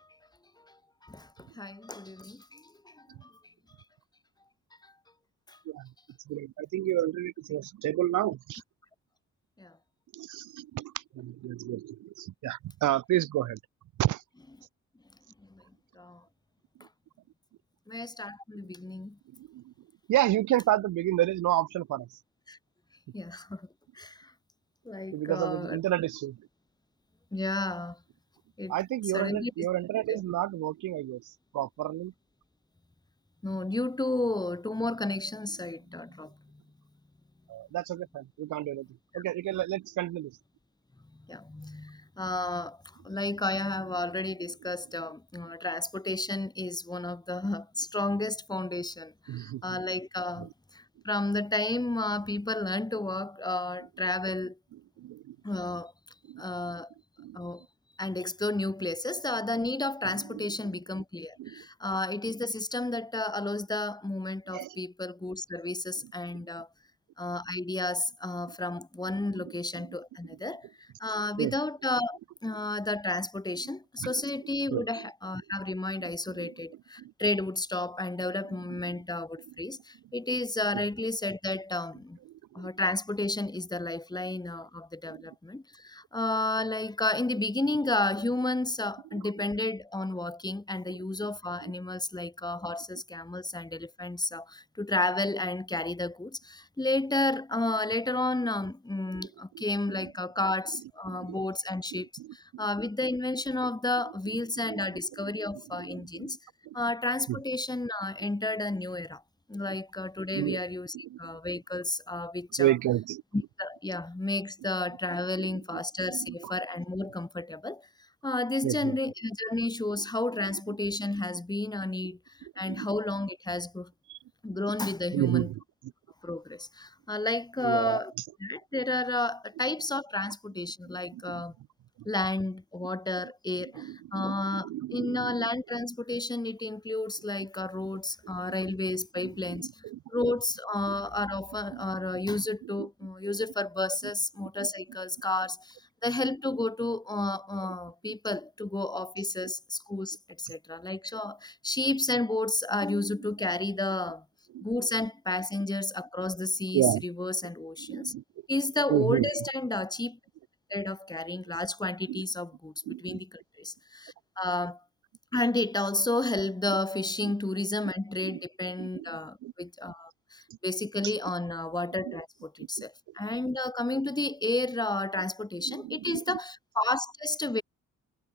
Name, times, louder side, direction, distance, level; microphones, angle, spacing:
voice 1, 1.0-3.3 4.8-4.9 5.5-5.6 9.6-9.7 15.5-15.6 16.0-16.2 16.8-16.9 17.9-19.2 22.5-22.6 23.1-23.7 23.9-24.3 24.8-25.8 27.3-28.0 28.6-28.7 29.1-29.5 30.1-30.2 33.4-36.6 39.1-39.2 41.1-42.8 43.0-54.6 55.4-55.9 56.4-56.9 57.3-57.6 58.0-66.7 67.2-82.2 82.5-106.4 106.7-109.2 109.5-112.7 113.3-117.9 118.2-123.9 124.4-125.5 126.2-128.1 128.4-131.5 132.0-139.8 140.1-154.2 154.6-158.1 158.5-160.2 160.7-164.8 165.3-177.6, left 2 dB, 15° left, 4.6 m, -32 dB
voice 2, 6.3-8.6 10.1-13.6 14.0-14.2 19.4-19.7 20.1-22.1 25.1-26.4 28.7-32.1 37.5-38.9 39.1-40.4 49.3-49.8 50.4-50.5 55.0-55.4 56.3-56.5 57.2-57.4 60.9-61.0 61.4-61.6 64.5-64.8 66.3-66.4 69.8-69.9 71.4-71.5 74.0-74.1 74.7-74.8 76.4-76.5 77.0-77.1 78.9-79.0 80.7-80.8 82.5-82.7 85.1-85.2 89.1-89.2 91.6-91.7 100.0-100.1 101.1-101.4 101.9-102.3 104.6-104.9 105.7-106.4 106.7-106.8 107.3-107.4 110.3-110.6 111.1-111.3 112.6-113.2 115.4-115.6 116.1-116.5 118.6-118.9 122.6-122.9 124.1-124.2 125.1-125.6 127.6-128.0 131.1-131.4 133.8-135.5 139.2-140.3 141.7-141.8 142.6-142.7 144.6-144.7 154.5-154.6 156.7-157.0 157.9-158.2 158.9-159.3 162.1-162.2 162.9-163.2 167.2-167.3 168.2-168.4 168.8-169.1 169.4-169.5 172.0-172.2 172.8-172.9 175.7-176.4, right 14 dB, 80° right, 3.0 m, -31 dB
cardioid pair, 90°, 30 cm